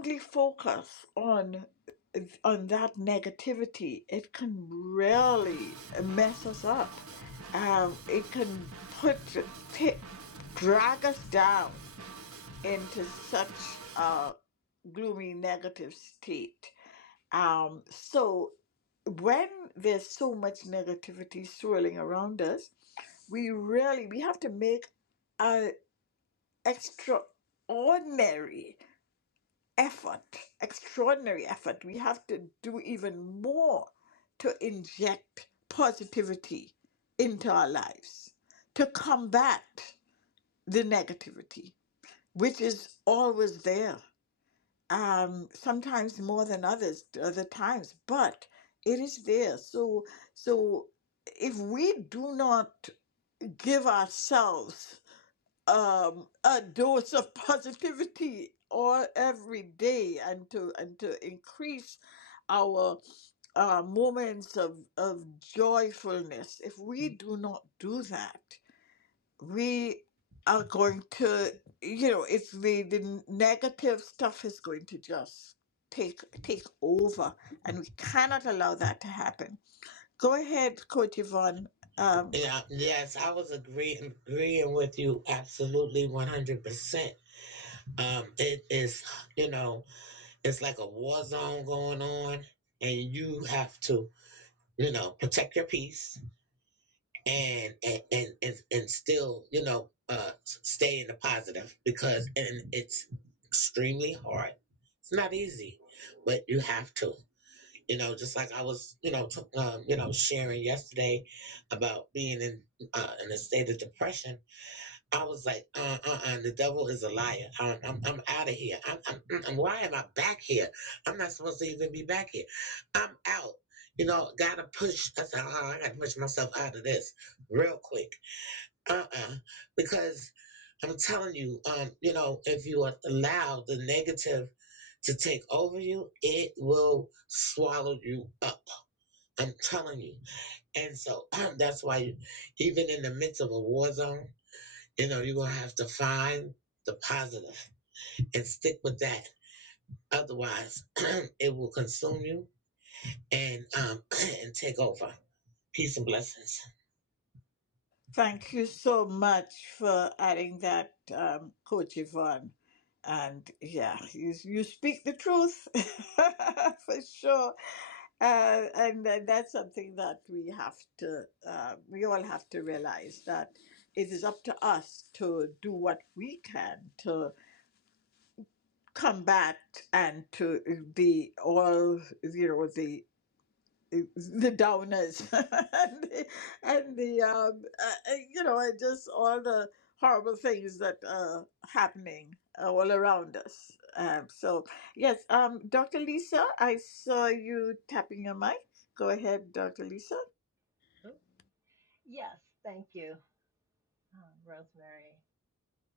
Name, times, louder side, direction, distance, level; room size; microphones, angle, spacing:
voice 1, 0.0-1.7 2.1-9.5 9.7-10.0 10.6-11.8 12.6-14.3 14.8-16.5 16.8-17.0 17.3-18.5 19.1-22.7 23.0-24.9 25.4-25.8 26.6-27.3 27.7-28.7 29.8-33.9 34.4-35.2 35.7-36.7 37.2-38.3 38.8-39.9 40.7-41.6 42.0-44.0 44.9-48.4 48.9-50.8 51.4-52.9 53.4-55.0 55.7-63.0 63.6-68.3 69.4-70.0 70.5-71.5 71.8-75.5 75.9-76.1 76.4-79.6 79.8-81.7 82.0-82.3 158.1-162.5 163.0-170.7 171.0-173.5 174.0-177.3 179.0-183.0 183.9-189.7 190.0-193.4 193.9-198.6 199.0-200.3, left 6 dB, 45° left, 0.3 m, -30 dB
Drum kit / Drum, 5.1-14.3, right 3 dB, 80° right, 0.7 m, -46 dB
voice 2, 82.3-92.5 92.8-94.5 94.8-96.3 97.3-103.0 103.5-104.5 105.1-107.2 107.5-112.6 112.9-138.8 139.4-144.3 144.5-146.5 146.9-147.7 147.9-149.7 150.1-152.4 152.9-155.2 155.7-156.7, right 2 dB, 50° right, 1.0 m, -32 dB
voice 3, 202.1-202.4 202.6-203.2 204.1-205.3, right 1 dB, 15° right, 0.6 m, -48 dB
2.1 x 2.0 x 3.0 m
head